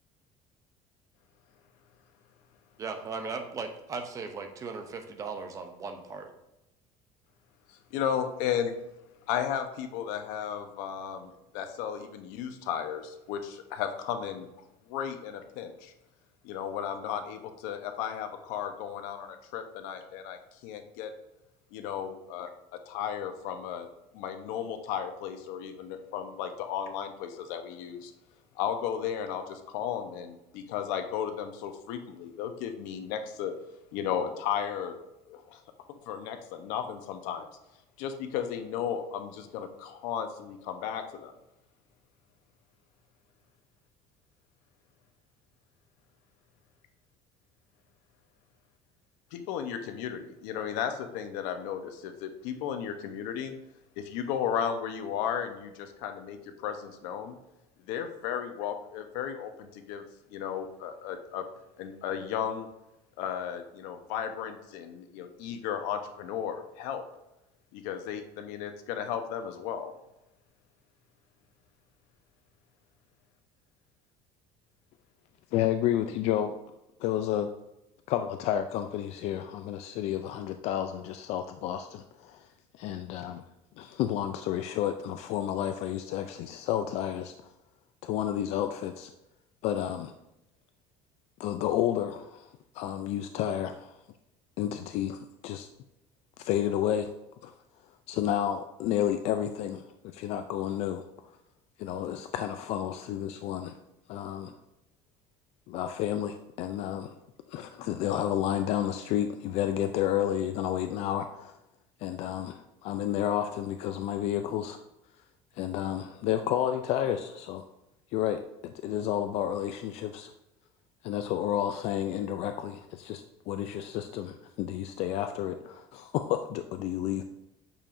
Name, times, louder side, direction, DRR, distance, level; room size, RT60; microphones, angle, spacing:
voice 1, 2.8-6.3, right 4 dB, 25° right, 6 dB, 0.7 m, -37 dB
voice 2, 7.7-8.8 9.3-14.5 14.9-15.9 16.4-21.1 21.7-23.9 24.1-28.1 28.5-33.5 33.9-35.0 35.3-35.6 36.0-37.5 38.0-41.3 49.3-53.5 54.0-57.4 57.9-60.0 60.3-61.5 61.8-62.7 63.2-67.0 67.7-69.9, left 8 dB, 75° left, 7 dB, 0.9 m, -34 dB
voice 3, 75.5-76.6 77.0-77.5 78.1-82.5 82.8-83.4 83.8-87.5 88.0-89.1 89.6-90.1 91.4-93.9 94.6-95.7 96.4-97.2 97.4-97.5 98.1-99.8 100.1-101.0 101.8-103.8 104.1-104.5 105.7-107.2 107.5-111.6 112.0-114.8 115.5-117.6 118.1-120.3 121.0-127.2, left 11 dB, 50° left, 8 dB, 0.4 m, -31 dB
8.8 x 6.7 x 2.6 m, 0.92 s
cardioid pair, 175°, 14 cm